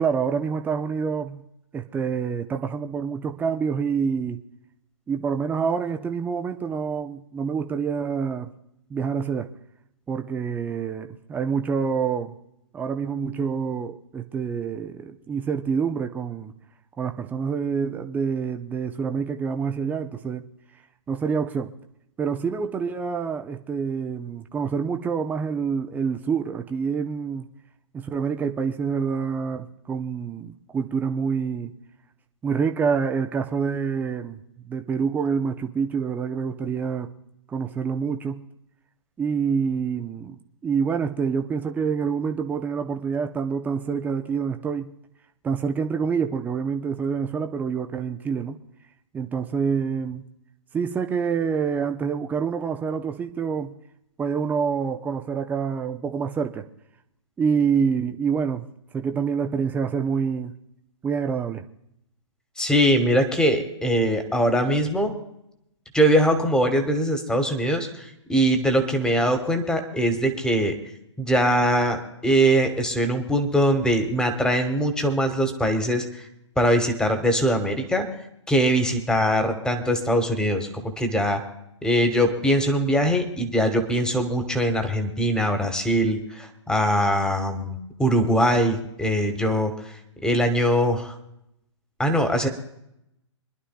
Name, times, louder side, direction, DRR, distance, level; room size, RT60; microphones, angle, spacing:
voice 1, 0.0-1.4 1.7-4.4 5.1-8.5 8.9-9.5 10.1-12.3 12.7-16.5 17.0-20.5 21.1-21.7 22.2-27.5 27.9-31.7 32.4-34.4 34.7-37.1 37.5-38.4 39.2-40.4 40.6-44.9 45.4-48.6 49.1-50.2 50.7-53.7 54.2-56.6 57.4-58.6 58.9-60.5 61.0-61.7, right 6 dB, 10° right, 5 dB, 0.7 m, -27 dB
voice 2, 62.6-65.2 65.9-70.8 71.2-76.2 76.6-78.1 78.5-81.4 81.8-89.9 90.2-91.1 92.0-92.5, equal, 5° left, 6 dB, 1.6 m, -22 dB
26.5 x 11.0 x 2.3 m, 0.81 s
figure-of-eight pair, 125°, 16 cm